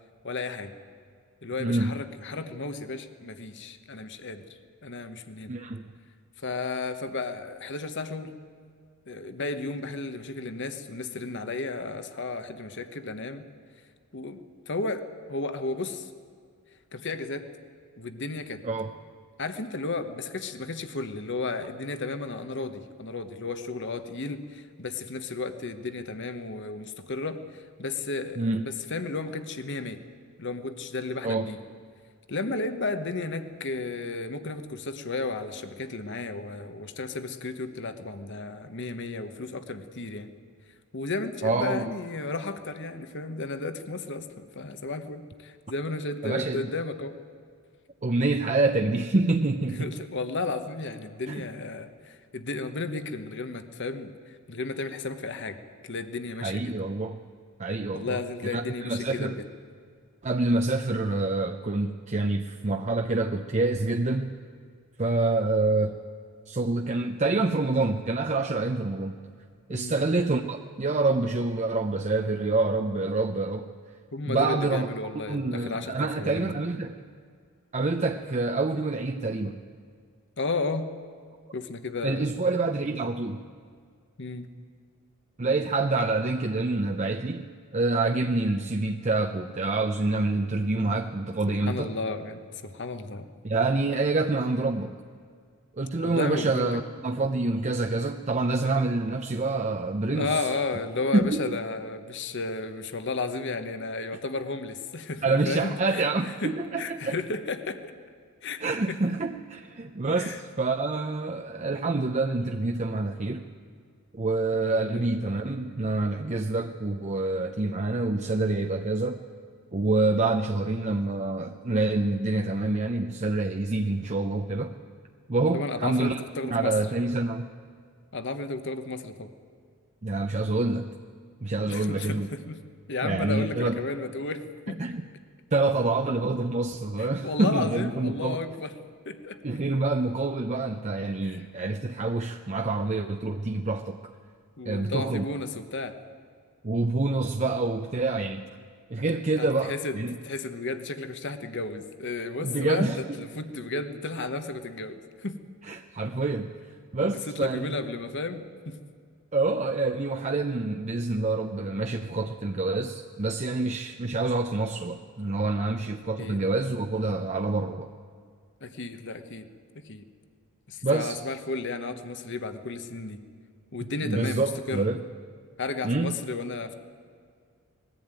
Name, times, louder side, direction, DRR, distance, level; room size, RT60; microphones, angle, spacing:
voice 1, 0.2-0.7 1.4-4.4 4.8-5.5 6.4-8.3 9.1-13.4 14.1-15.0 15.3-16.1 16.9-17.5 18.0-18.6 19.4-30.0 30.4-31.6 32.3-40.3 40.9-47.1 49.8-55.6 55.8-56.7 57.9-59.5 69.7-69.9 74.1-76.5 80.4-80.9 81.5-82.3 84.2-84.5 91.6-93.3 96.0-96.8 100.1-106.1 106.4-106.5 106.8-107.9 108.4-108.6 108.9-109.0 110.2-110.4 114.5-115.3 125.5-126.8 128.1-129.3 131.7-132.6 132.9-134.8 137.0-138.7 139.1-139.4 141.2-141.5 144.6-146.0 149.4-150.0 150.2-155.4 157.0-158.8 166.2-166.4 168.6-169.5 169.7-170.1 170.7-173.2 173.7-174.9 175.6-176.8, left 3 dB, 55° left, 9 dB, 1.1 m, -33 dB
voice 2, 1.6-1.9 5.5-5.8 18.6-18.9 28.4-28.7 31.2-31.5 41.4-41.9 46.2-46.7 48.0-49.9 51.3-51.4 56.4-57.2 57.6-58.2 58.4-59.4 60.2-64.3 65.0-65.9 66.5-69.2 69.7-73.7 74.3-74.9 75.3-77.0 77.7-79.6 82.0-83.4 85.4-87.5 87.7-91.9 93.4-94.9 95.8-100.5 101.1-101.5 105.2-107.2 108.6-113.4 114.1-119.2 119.7-124.8 125.3-126.2 126.5-127.5 130.0-130.9 131.4-132.3 133.0-133.8 134.8-135.0 135.5-138.4 139.4-144.0 144.6-145.2 146.6-148.4 148.9-150.1 152.4-153.2 155.7-156.5 156.9-157.8 159.3-167.9 170.8-171.2 174.0-175.0 175.8-176.2, right 3 dB, 30° right, 5 dB, 0.6 m, -27 dB
20.5 x 15.0 x 9.0 m, 2.1 s
head